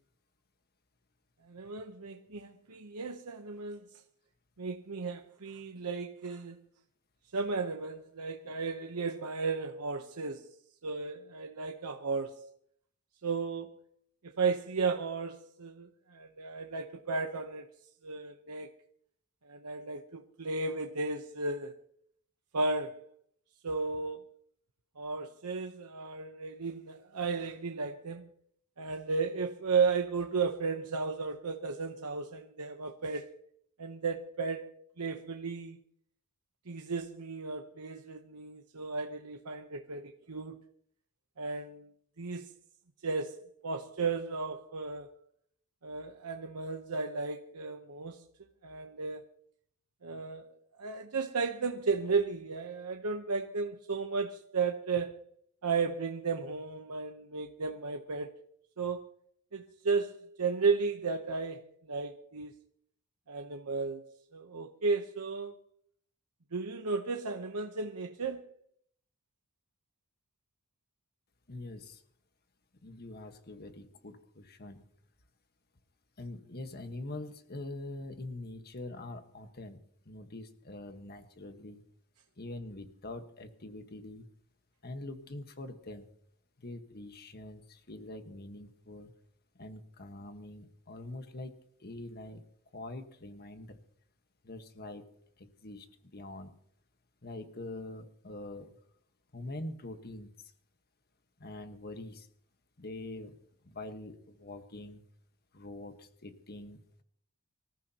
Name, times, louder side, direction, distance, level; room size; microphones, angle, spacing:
voice 1, 1.5-3.8 4.6-6.6 7.3-10.5 10.8-12.5 13.2-13.8 14.4-17.7 18.0-18.7 19.4-21.7 22.5-23.1 23.6-24.2 25.0-28.3 28.8-33.3 33.8-35.8 36.7-40.6 41.4-41.9 42.2-42.5 43.0-43.4 43.6-45.1 45.8-48.2 48.6-49.2 50.0-50.5 50.8-55.1 55.6-58.4 58.8-59.1 59.5-62.6 63.3-64.0 64.3-65.5 66.5-68.4, right 4 dB, 90° right, 1.0 m, -34 dB
voice 2, 71.5-72.0 72.8-74.8 76.2-79.8 80.0-81.8 82.4-84.3 84.8-86.1 86.6-89.1 89.5-91.5 91.8-92.4 92.7-93.8 94.4-95.1 95.4-96.5 97.2-98.8 99.3-100.5 101.4-102.3 102.8-103.3 103.6-105.0 105.5-107.0, left 2 dB, 45° left, 1.4 m, -44 dB
25.5 x 14.0 x 3.0 m
head